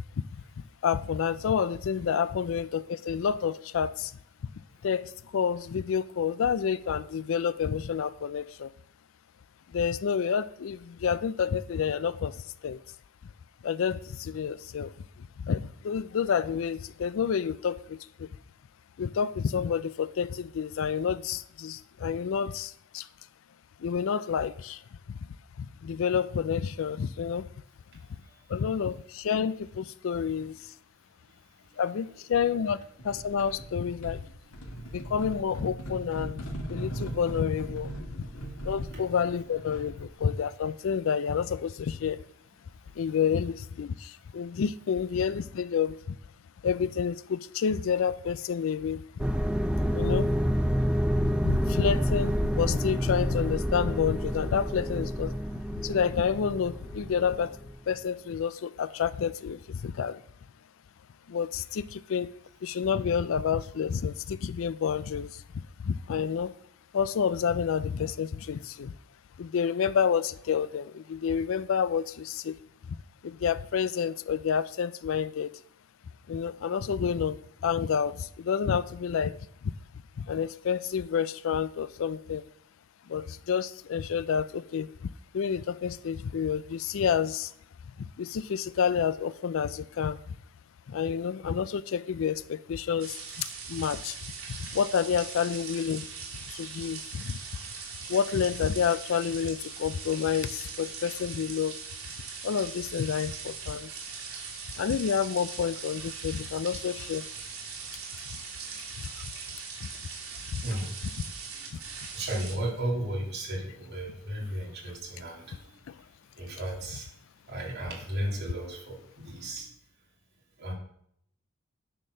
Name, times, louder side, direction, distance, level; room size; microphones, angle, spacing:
voice 1, 0.8-4.1 4.8-8.7 9.7-12.3 12.6-12.8 13.6-14.9 15.4-18.3 19.0-23.1 23.8-24.8 25.1-25.2 25.8-27.5 28.5-30.5 31.8-32.8 33.0-34.2 34.9-36.4 36.7-37.9 38.6-42.2 43.0-46.2 46.6-49.0 49.9-50.3 51.2-55.3 55.8-57.6 57.9-60.2 61.3-62.3 62.6-65.3 65.8-66.5 66.9-68.9 69.4-72.6 73.2-75.5 76.3-77.4 77.6-79.4 80.2-82.4 83.1-84.9 85.3-87.5 88.2-90.2 90.9-94.2 94.6-96.0 96.5-97.4 98.1-101.8 102.4-103.9 104.8-107.2 109.8-109.9 110.5-110.6, left 7 dB, 65° left, 0.4 m, -29 dB
voice 2, 27.9-28.5 30.2-30.5 31.2-31.8 34.0-35.0 38.2-38.4 110.1-110.2 110.6-111.1 111.5-119.7 120.6-120.7, right 1 dB, 50° right, 2.9 m, -36 dB
sound 1, 33.0-33.7 34.0-40.0, right 1 dB, 85° left, 1.7 m, -39 dB
sound 2, 49.2-57.8, equal, 5° right, 0.4 m, -28 dB
sound 3, 93.0-112.5, right 5 dB, 80° right, 2.8 m, -41 dB
9.9 x 4.4 x 6.3 m
head